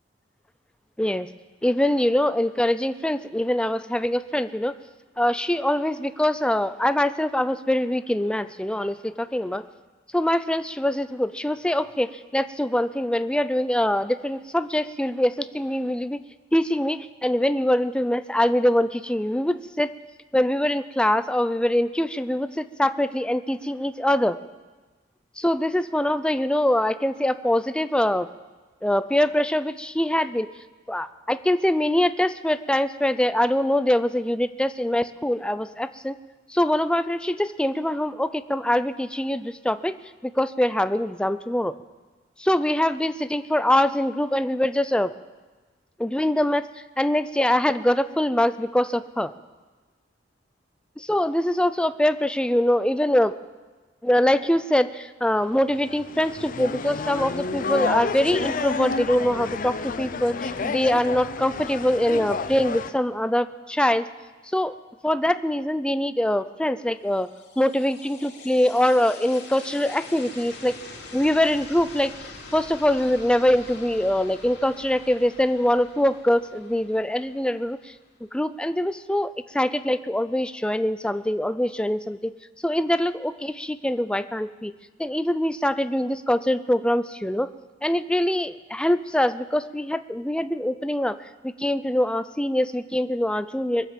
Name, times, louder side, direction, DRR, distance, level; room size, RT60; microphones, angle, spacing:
voice 1, 1.0-1.3 1.6-4.8 5.2-9.6 10.1-16.2 16.5-19.9 20.3-24.4 25.4-28.3 28.8-30.5 30.9-36.2 36.5-40.0 40.2-41.8 42.4-45.1 46.0-46.7 47.0-49.3 51.0-53.4 54.0-64.1 64.5-64.7 65.0-67.3 67.6-70.8 71.1-72.1 72.5-77.9 78.3-82.3 82.6-84.7 85.0-87.5 87.8-91.2 91.4-93.9, left 1 dB, 5° left, 12 dB, 0.4 m, -23 dB
sound 1, 55.6-62.9, left 4 dB, 50° left, 0.7 m, -30 dB
sound 2, 67.1-78.1, left 3 dB, 65° left, 2.9 m, -44 dB
22.0 x 7.6 x 7.4 m, 1.3 s
head